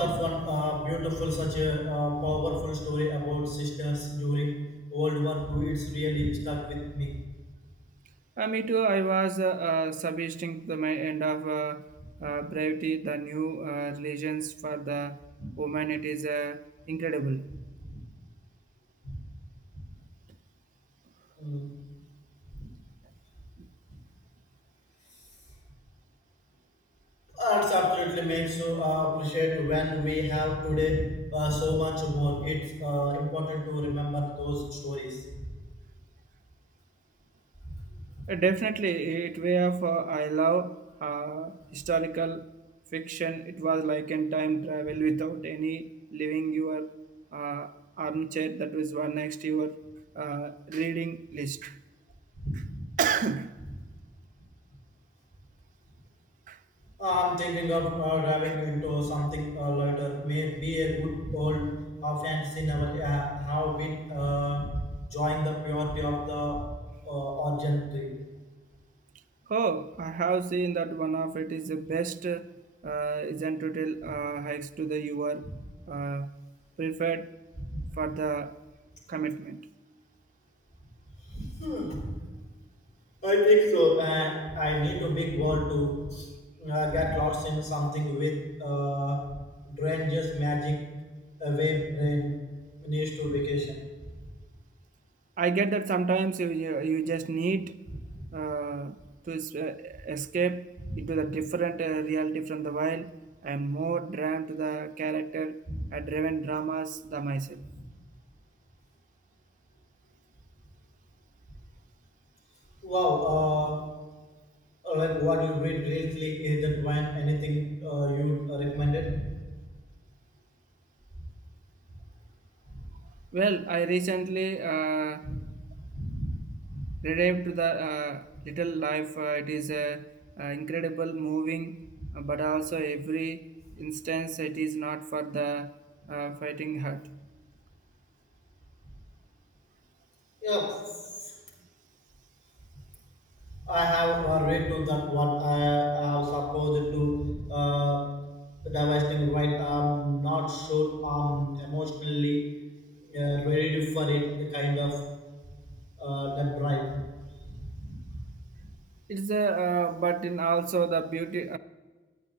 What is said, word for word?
of one uh, beautiful, such a uh, powerful story about sisters during World War Two. It's really stuck with me. Uh, me too. I was uh, uh, suggesting the my end of uh, uh, brevity, the new uh, religions for the woman. It is uh, incredible. It's absolutely makes you uh, appreciate when we have today uh, so much more. It's uh, important to remember those stories. Uh, definitely, it way of uh, I love uh, historical fiction. It was like in time travel without any leaving your uh, armchair. That was one next to your uh, reading list. I'm thinking of uh, diving into something uh, lighter, maybe a good old uh, fantasy novel. Uh, have been uh, join the purity of the uh, origin. Oh, I have seen that one of it is the best. Uh, isn't to tell uh, hikes to the your uh, preferred for the commitment. I think so, and I need a big world to uh, get lost in something with uh, Ranger's magic away brain needs to vacation. I get that sometimes you, you, you just need uh, to es- uh, escape into the different uh, reality from the wild. I am more drawn to the character uh, driven dramas than myself. Wow, uh, like what you read lately is that one anything uh, you recommended? Well, I recently uh, read to the uh, Little Life. Uh, it is a, uh incredible, moving, uh, but also every instance it is not for the uh, fighting heart. Yeah, I have uh, read to that what I, I have supposed to uh, devastating right. I'm not sure I'm emotionally uh, ready for it. The kind of uh, that drive. It's a uh, but in also the beauty.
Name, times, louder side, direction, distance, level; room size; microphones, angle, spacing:
voice 1, 0.0-7.2 17.9-18.0 19.0-19.1 21.4-21.7 27.3-35.4 37.6-37.7 52.3-52.8 57.0-64.8 65.1-66.7 67.0-68.1 77.7-77.8 81.3-82.2 83.2-86.3 86.6-89.4 89.6-90.8 91.4-92.4 92.8-93.8 105.7-105.8 112.8-113.9 114.8-119.2 125.2-125.3 125.9-126.4 126.7-126.9 140.4-140.9 143.7-148.2 148.6-152.5 153.1-155.1 156.0-157.0 157.9-158.0, left 1 dB, 40° left, 4.0 m, -28 dB
voice 2, 8.4-11.8 12.2-15.2 15.6-17.5 38.3-42.5 42.9-46.9 47.3-49.8 50.2-51.8 53.0-53.5 56.5-56.6 58.4-58.5 69.5-72.5 72.8-75.5 75.9-76.3 76.8-77.3 78.0-78.6 79.1-79.6 95.4-97.8 98.3-99.0 99.3-100.7 101.0-103.1 103.4-105.6 105.9-107.6 123.3-125.3 127.0-130.1 130.4-131.8 132.1-133.4 133.8-135.7 136.1-137.0 159.1-161.6, right 5 dB, 45° right, 0.3 m, -30 dB
13.5 x 9.0 x 3.9 m
head